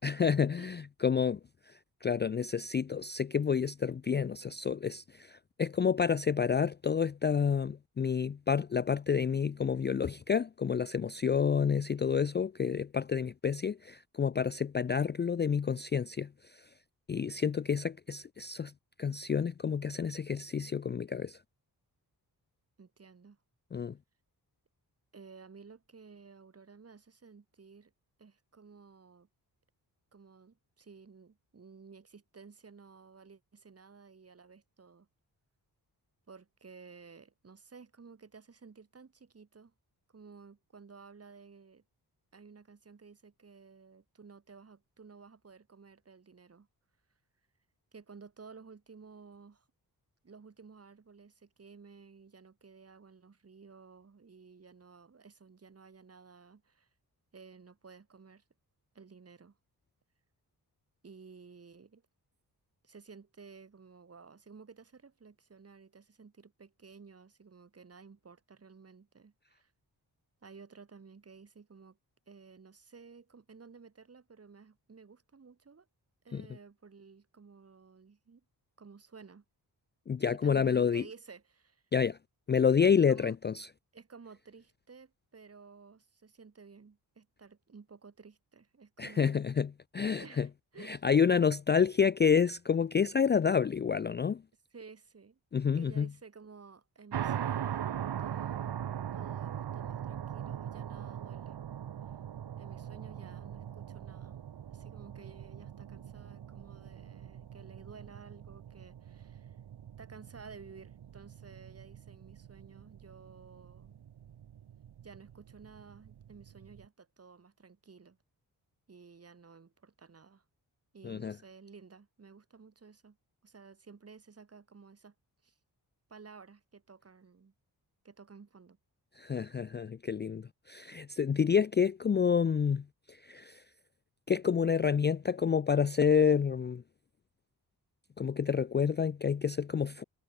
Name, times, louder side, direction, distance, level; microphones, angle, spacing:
voice 1, 0.0-1.4 1.7-16.7 17.1-18.7 19.0-21.4 23.7-24.0 76.3-76.5 80.1-81.0 81.9-82.2 82.5-83.7 89.0-90.5 90.8-94.4 95.5-96.1 121.0-121.4 129.2-133.6 134.3-136.8 138.2-140.0, left 6 dB, 30° left, 0.4 m, -29 dB
voice 2, 22.8-23.4 25.1-27.9 28.2-29.3 30.1-35.1 36.3-39.7 40.1-41.8 42.3-46.7 47.9-49.7 50.2-56.9 57.3-58.4 58.9-59.6 61.0-62.0 62.8-69.7 70.4-72.0 72.3-75.9 76.2-78.4 78.8-79.4 80.3-81.8 82.8-83.4 83.9-89.4 90.1-91.0 94.7-95.4 95.7-97.9 98.2-101.6 102.6-104.4 104.7-109.6 110.0-114.0 115.0-118.2 118.9-120.4 120.9-123.2 123.4-125.1 125.4-125.5 126.1-127.5 128.0-128.8, right 5 dB, 35° right, 5.8 m, -54 dB
sound 1, 97.1-116.8, right 9 dB, 75° right, 1.5 m, -41 dB
wide cardioid pair, 175°, 39 cm